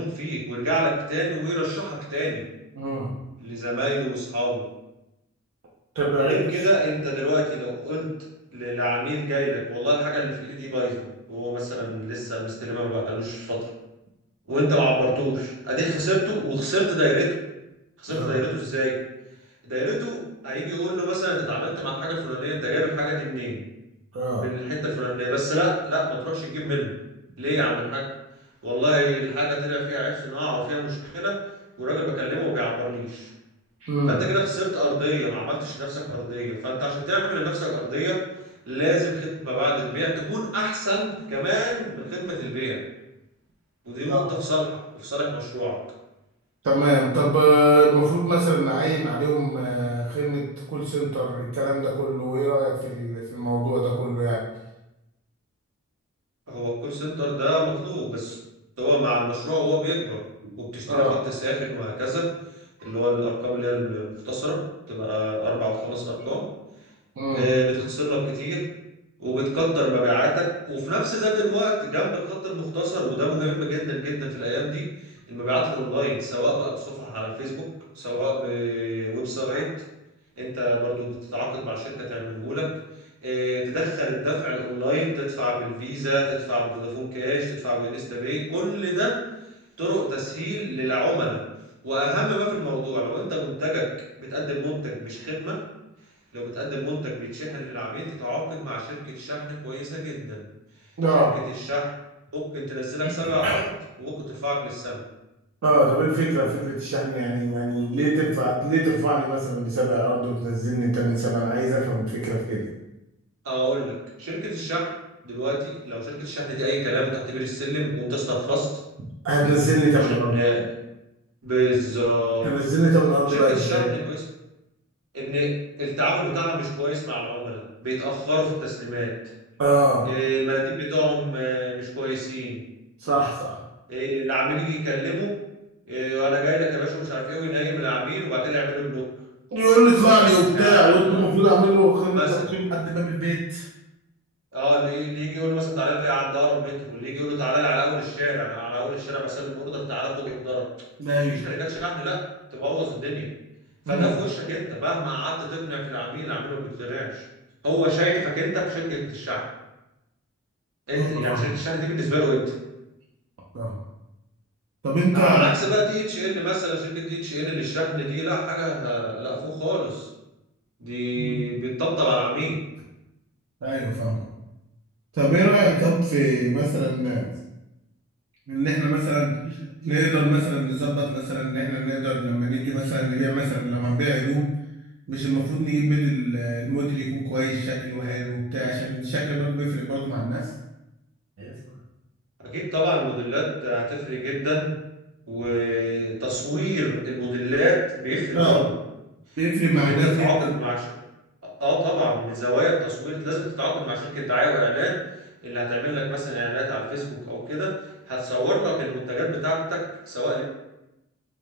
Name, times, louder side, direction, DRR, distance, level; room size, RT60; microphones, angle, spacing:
voice 1, 0.0-2.4 3.4-4.6 6.2-8.1 8.5-13.7 14.5-17.3 18.0-19.0 19.6-23.6 24.4-26.9 27.4-28.1 28.6-31.3 31.8-33.3 34.1-38.2 38.7-42.8 43.9-45.8 56.5-58.4 58.8-60.2 60.5-62.3 62.8-64.6 64.9-66.5 67.3-68.6 69.2-74.9 75.3-77.6 78.0-79.7 80.4-82.7 83.2-89.2 89.8-91.4 91.8-93.8 94.2-95.6 96.3-100.4 101.1-101.3 101.7-101.9 102.3-103.6 104.0-105.0 113.4-113.9 114.2-114.9 115.2-118.7 120.1-120.6 121.4-122.5 123.3-124.2 125.1-125.5 125.8-129.1 130.0-132.6 133.9-135.3 135.9-139.0 140.5-141.2 142.2-142.5 144.5-150.7 151.3-152.2 152.5-153.3 153.9-157.2 157.6-159.5 160.9-162.5 165.1-170.1 170.8-172.6 192.5-194.7 195.3-198.7 199.7-200.9 201.4-205.0 205.4-207.7 208.1-210.4, equal, 85° right, -4 dB, 0.7 m, -26 dB
voice 2, 2.8-3.1 6.0-6.6 18.1-18.4 24.1-24.4 33.8-34.2 44.1-44.3 46.6-54.4 60.4-60.5 60.9-61.1 62.8-62.9 67.2-67.4 101.0-101.3 103.0-103.1 103.4-103.6 105.6-112.7 119.2-120.3 122.4-123.9 129.6-130.1 133.0-133.6 139.5-142.2 142.5-143.7 151.0-151.4 153.9-154.1 160.9-161.4 163.5-163.8 164.8-165.6 171.2-171.3 173.6-174.3 175.1-177.3 178.5-184.5 185.1-190.5 191.4-191.5 198.3-198.6 199.4-200.5, right 2 dB, 65° right, -4 dB, 0.3 m, -22 dB
2.0 x 2.0 x 3.0 m, 0.90 s
head